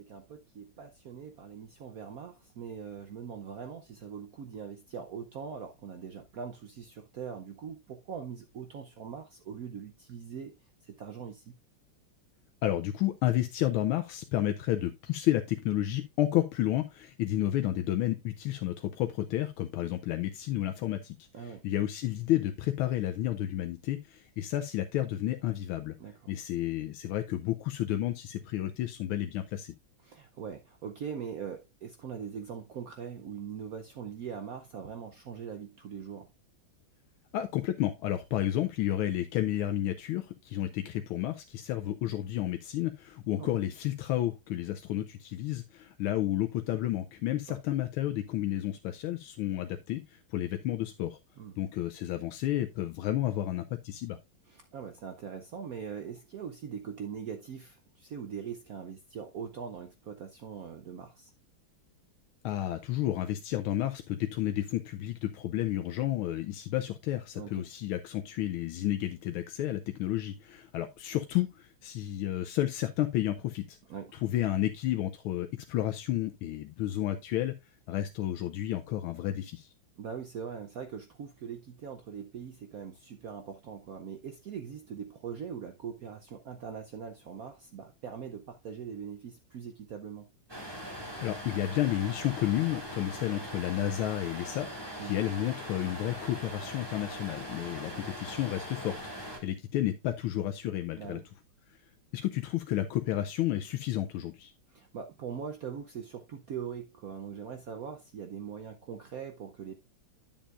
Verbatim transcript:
Avec un pote qui est passionné par les missions vers Mars, mais euh, je me demande vraiment si ça vaut le coup d'y investir autant alors qu'on a déjà plein de soucis sur Terre. Du coup, pourquoi on mise autant sur Mars au lieu de l'utiliser cet argent ici? Alors du coup, investir dans Mars permettrait de pousser la technologie encore plus loin et d'innover dans des domaines utiles sur notre propre Terre, comme par exemple la médecine ou l'informatique. Ah ouais, Il y a aussi l'idée de préparer l'avenir de l'humanité, et ça si la Terre devenait invivable. d'accord. Mais c'est c'est vrai que beaucoup se demandent si ces priorités sont bel et bien placées. Ouais, ok, mais euh, est-ce qu'on a des exemples concrets où une innovation liée à Mars a vraiment changé la vie de tous les jours? Ah, complètement. Alors, par exemple, il y aurait les camélières miniatures qui ont été créées pour Mars, qui servent aujourd'hui en médecine, ou encore les filtres à eau que les astronautes utilisent là où l'eau potable manque. Même certains matériaux des combinaisons spatiales sont adaptés pour les vêtements de sport. Hmm. Donc, euh, ces avancées peuvent vraiment avoir un impact ici-bas. Ah ouais, c'est intéressant, mais euh, est-ce qu'il y a aussi des côtés négatifs, tu sais, ou des risques à investir autant dans l'exploitation euh, de Mars? Ah, toujours, investir dans Mars peut détourner des fonds publics de problèmes urgents euh, ici-bas sur Terre. Ça peut Ok. aussi accentuer les inégalités d'accès à la technologie. Alors, surtout si euh, seuls certains pays en profitent. Ouais. Trouver un équilibre entre euh, exploration et besoins actuels reste aujourd'hui encore un vrai défi. Bah oui, c'est vrai. C'est vrai que je trouve que l'équité entre les pays, c'est quand même super important, quoi. Mais est-ce qu'il existe des projets où la coopération internationale sur Mars, bah, permet de partager les bénéfices plus équitablement? Alors, il y a bien des missions communes, comme celle entre la NASA et l'E S A, qui, elles, montrent une vraie coopération internationale. Mais la compétition reste forte, et l'équité n'est pas toujours assurée malgré Ah oui. l'atout. Est-ce que tu trouves que la coopération est suffisante aujourd'hui? Bah, pour moi, je t'avoue que c'est surtout théorique, quoi. Donc j'aimerais savoir s'il y a des moyens concrets pour que les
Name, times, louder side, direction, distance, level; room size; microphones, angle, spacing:
voice 1, 0.0-10.5 10.8-11.6 21.3-21.6 26.0-26.3 30.0-36.3 43.4-43.5 47.5-47.6 51.4-51.6 54.5-61.3 67.4-67.6 73.9-74.2 80.0-90.3 95.0-95.1 101.0-101.2 104.7-109.7, right 7 dB, 65° right, 0.9 m, -42 dB
voice 2, 12.6-25.9 26.3-29.7 37.3-51.2 51.6-54.2 62.4-73.8 74.1-77.5 77.9-79.7 91.2-94.7 95.0-101.2 102.1-104.5, left 13 dB, 85° left, 1.5 m, -31 dB
sound 1, 90.5-99.4, equal, 10° right, 1.8 m, -41 dB
10.0 x 7.2 x 2.4 m
omnidirectional pair, 2.3 m